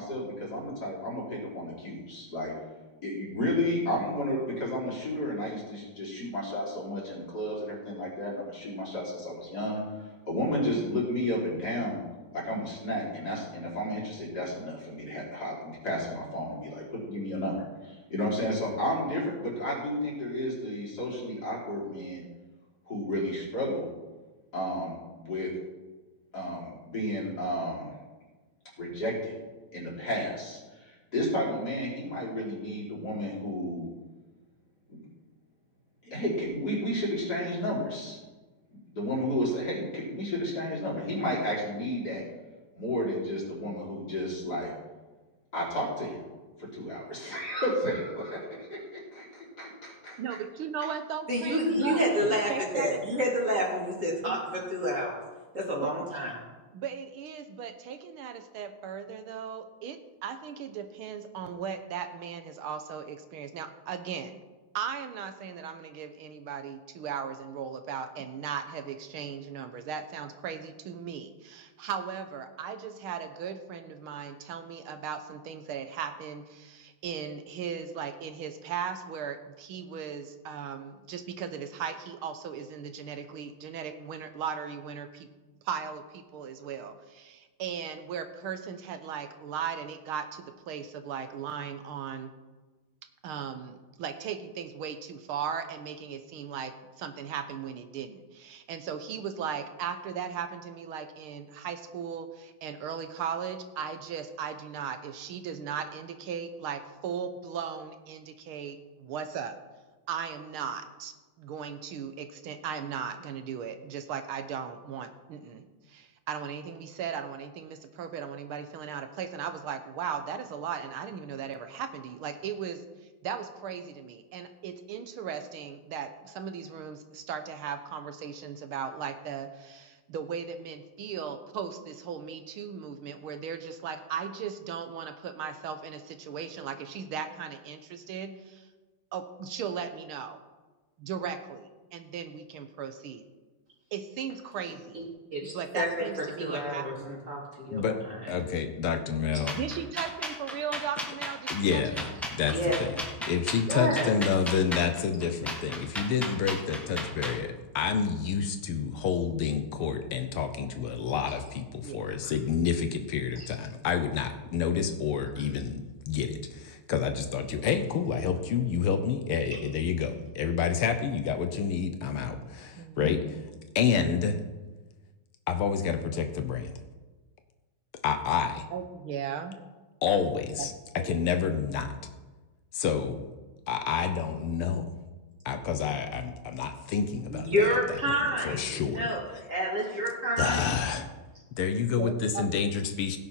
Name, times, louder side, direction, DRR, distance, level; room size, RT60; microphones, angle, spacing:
voice 1, 0.0-2.5 3.0-12.0 12.3-22.2 22.8-23.9 24.5-25.5 26.3-27.9 28.8-29.4 29.7-33.9 34.9-35.0 36.0-38.2 38.9-42.2 42.8-44.7 45.5-46.2 46.6-50.2 51.6-52.0, left 1 dB, 45° left, -5 dB, 4.7 m, -32 dB
voice 2, 50.2-52.0 52.5-53.0 54.2-54.4 55.8-56.1 56.7-64.4 64.7-85.3 85.6-92.3 93.2-109.6 110.1-122.8 123.2-138.7 139.1-140.4 141.0-143.2 143.9-145.0 145.4-147.1 149.5-152.0 161.8-162.0 172.8-173.1 178.7-179.6 180.6-180.7 181.0-181.2 192.0-192.6, right 7 dB, 75° right, 9 dB, 1.7 m, -37 dB
voice 3, 51.3-55.2 55.5-56.3 144.9-145.0 145.3-145.9 146.2-148.0 152.5-152.7 153.7-154.1 163.4-163.5 169.5-169.6 187.3-190.7, equal, 35° right, -4 dB, 3.6 m, -29 dB
voice 4, 148.3-149.6 151.5-152.0 152.3-173.4 173.8-174.4 175.5-176.7 178.0-178.6 180.0-180.7 181.0-181.9 182.7-183.2 183.7-184.9 185.5-187.7 188.1-189.1 190.4-191.1 191.6-193.2, left 7 dB, 85° left, 8 dB, 1.8 m, -29 dB
sound 1, 149.5-157.4, equal, ahead, 0.9 m, -36 dB
17.0 x 9.7 x 4.4 m, 1.2 s
omnidirectional pair, 2.4 m